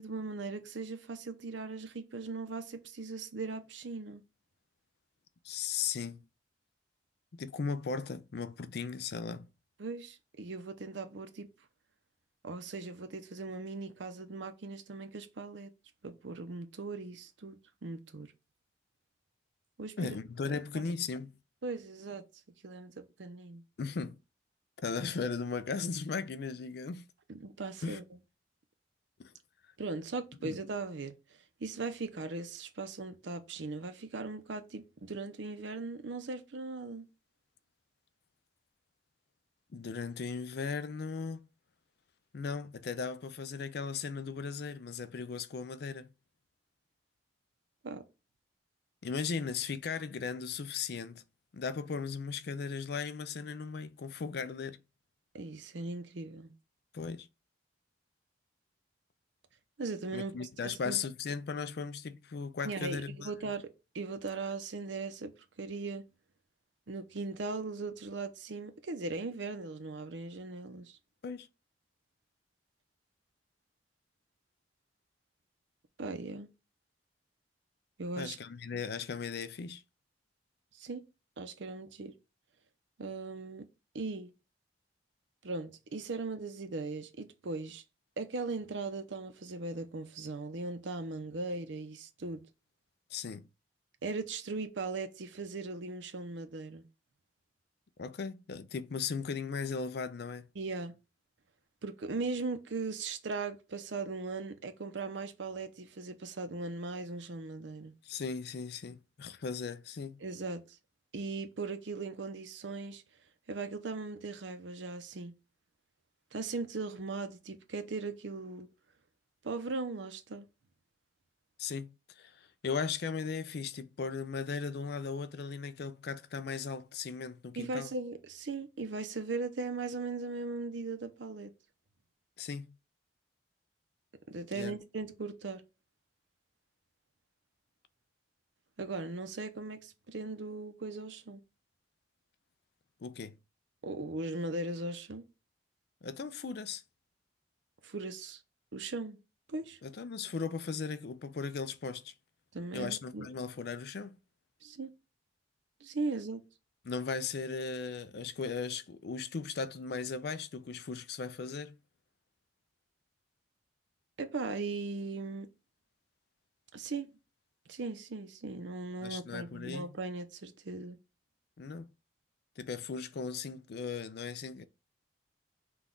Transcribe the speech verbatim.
de uma maneira que seja fácil tirar as ripas, não vá ser preciso aceder à piscina. Sim. Tipo com uma porta, uma portinha, sei lá. Pois, e eu vou tentar pôr tipo, ou seja, vou ter de fazer uma mini casa de máquinas também com as paletes, para pôr o motor e isso tudo. O motor. O É, o aspirador. motor é pequeníssimo. Pois, exato, aquilo é muito pequenino. Estás à espera de uma casa de máquinas gigante. Passa. Pronto, só que depois eu estava a ver. Isso vai ficar, esse espaço onde está a piscina, vai ficar um bocado tipo, durante o inverno, não serve para nada. Durante o inverno, não. Até dava para fazer aquela cena do braseiro, mas é perigoso com a madeira. Pá, Imagina, se ficar grande o suficiente, dá para pormos umas cadeiras lá e uma cena no meio, com fogo a arder. isso era incrível. Pois. Mas eu também não Mas isso posso dá espaço acender. suficiente para nós pormos tipo quatro Yeah, cadeiras e vou lá. estar, e vou estar a acender essa porcaria no quintal dos outros lá de cima. Quer dizer, é inverno, eles não abrem as janelas. Pois. Pá, yeah. Eu Acho acho que é que uma ideia, acho que é uma ideia fixe. sim, acho que era muito giro. Hum, e pronto, isso era uma das ideias. E depois, aquela entrada está-me a fazer bem da confusão, ali onde está a mangueira e isso tudo. Sim. Era destruir paletes e fazer ali um chão de madeira. Ok. É, tipo, assim um bocadinho mais elevado, não é? Yeah. Porque mesmo que se estrague passado um ano, é comprar mais paletes e fazer passado um ano mais um chão de madeira. Sim, sim, sim. Refazer, sim. Exato. E pôr aquilo em condições. Epá, aquilo está-me a meter raiva já assim. Está sempre desarrumado, tipo, quer ter aquilo para o verão, lá está. Sim. Eu acho que é uma ideia fixe, tipo, pôr madeira de um lado ao outro ali naquele bocado que está mais alto de cimento no E vai quintal. saber, sim, e vai saber até mais ou menos a mesma medida da paleta. Sim. Até Yeah. nem se tem de cortar. Agora, não sei como é que se prende o coisa ao chão. O quê? Ou as madeiras ao chão. Então fura-se. Fura-se o chão. Pois, Então, mas se furou para fazer, aqu- para pôr aqueles postos. Eu também. acho que não faz mal furar o chão. Sim, sim, exato. Não vai ser. eh, as, coi- as- os tubos está tudo mais abaixo do que os furos que se vai fazer. Epá, e. Sim, sim, sim, sim. Não, não Acho que não é apanha, por não aí. apanha de certeza. Não. Tipo, é furos com cinco. não é cinco.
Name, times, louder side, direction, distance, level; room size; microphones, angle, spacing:
voice 1, 0.0-4.2 9.8-11.5 12.4-15.7 16.0-18.3 19.8-20.2 20.5-20.6 21.6-22.3 22.6-23.6 27.3-28.0 29.8-31.2 31.6-37.1 47.8-48.0 55.3-56.5 59.8-61.0 62.6-65.3 65.6-66.0 66.9-71.0 76.0-76.5 78.0-78.4 78.7-78.8 80.7-81.0 81.4-82.1 83.0-83.7 83.9-84.3 85.4-87.8 88.2-92.4 94.0-96.9 100.6-100.9 101.8-107.9 110.2-110.6 111.1-113.0 113.5-115.3 116.3-118.7 119.4-120.5 127.6-131.5 134.3-135.6 138.8-141.4 143.8-145.2 147.8-148.4 148.7-149.2 149.5-149.8 152.5-153.3 154.6-154.9 155.8-156.4 164.2-165.5 166.7-167.1 167.7-171.0, right 3 dB, 80° right, 0.6 m, -39 dB
voice 2, 5.4-6.2 7.3-9.5 20.0-21.3 23.8-24.2 24.8-27.0 27.8-28.0 29.2-29.3 30.4-30.6 39.7-41.5 42.3-46.1 49.0-51.2 51.5-54.8 56.9-57.3 60.1-63.3 71.2-71.5 78.2-79.8 93.1-93.4 98.0-100.5 108.0-110.2 121.6-127.9 132.4-132.7 134.5-134.7 143.0-143.3 146.0-146.8 149.8-152.1 152.7-154.1 156.9-161.8 169.0-169.9 171.6-171.9 172.6-174.6, left 5 dB, 60° left, 0.4 m, -37 dB
5.9 x 2.4 x 3.7 m
head